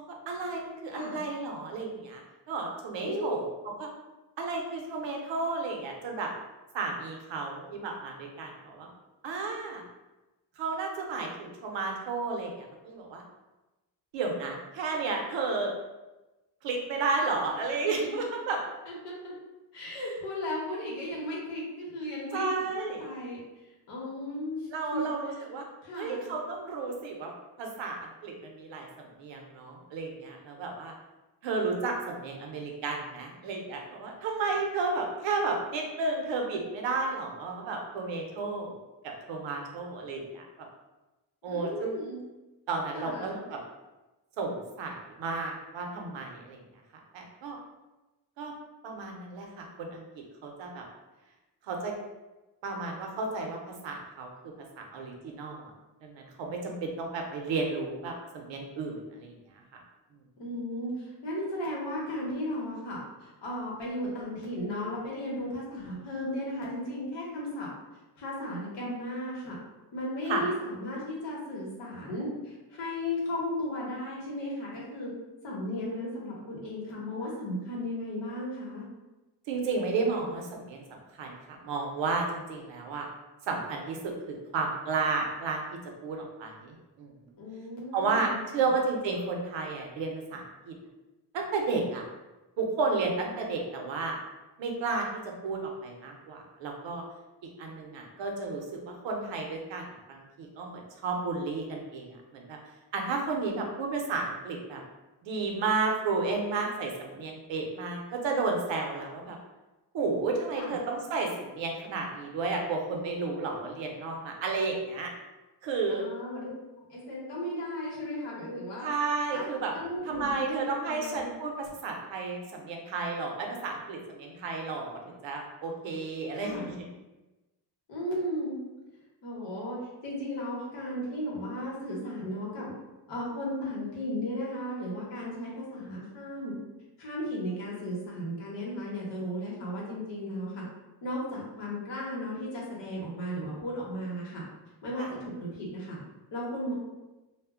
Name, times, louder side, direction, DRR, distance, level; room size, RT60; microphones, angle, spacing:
voice 1, 0.3-3.9 4.4-6.3 6.7-8.9 9.2-9.8 10.6-13.2 14.1-15.7 16.6-18.6 19.9-20.1 22.3-23.0 24.7-25.7 25.9-27.3 27.6-30.9 31.4-38.8 39.3-40.7 41.4-42.0 42.7-43.6 44.4-46.6 47.1-47.6 48.4-48.5 48.8-50.1 50.4-50.8 51.6-52.0 52.6-55.7 56.0-59.8 70.3-70.4 79.5-80.8 81.1-83.1 83.4-85.6 86.0-87.1 87.9-90.7 91.3-92.1 92.6-94.2 94.6-97.0 97.4-102.6 102.9-104.8 105.2-109.4 109.9-115.1 115.6-116.1 118.8-119.7 120.0-126.8 145.0-145.1, right 3 dB, 80° right, 1 dB, 0.6 m, -32 dB
voice 2, 3.0-3.4 17.8-18.1 18.9-19.3 19.7-23.4 23.9-25.1 25.8-26.3 41.5-42.2 42.9-43.4 60.4-67.7 68.2-69.6 69.9-75.1 75.4-78.9 87.4-88.6 110.6-110.8 115.9-116.5 116.9-118.9 119.3-119.5 119.7-121.2 126.4-126.8 127.9-128.6 129.2-132.7 133.1-136.5 137.0-140.6 141.0-144.4 144.8-146.0 146.3-146.7, left 1 dB, 65° left, -4 dB, 1.0 m, -35 dB
2.1 x 2.0 x 3.5 m, 1.1 s
wide cardioid pair, 160°, 44 cm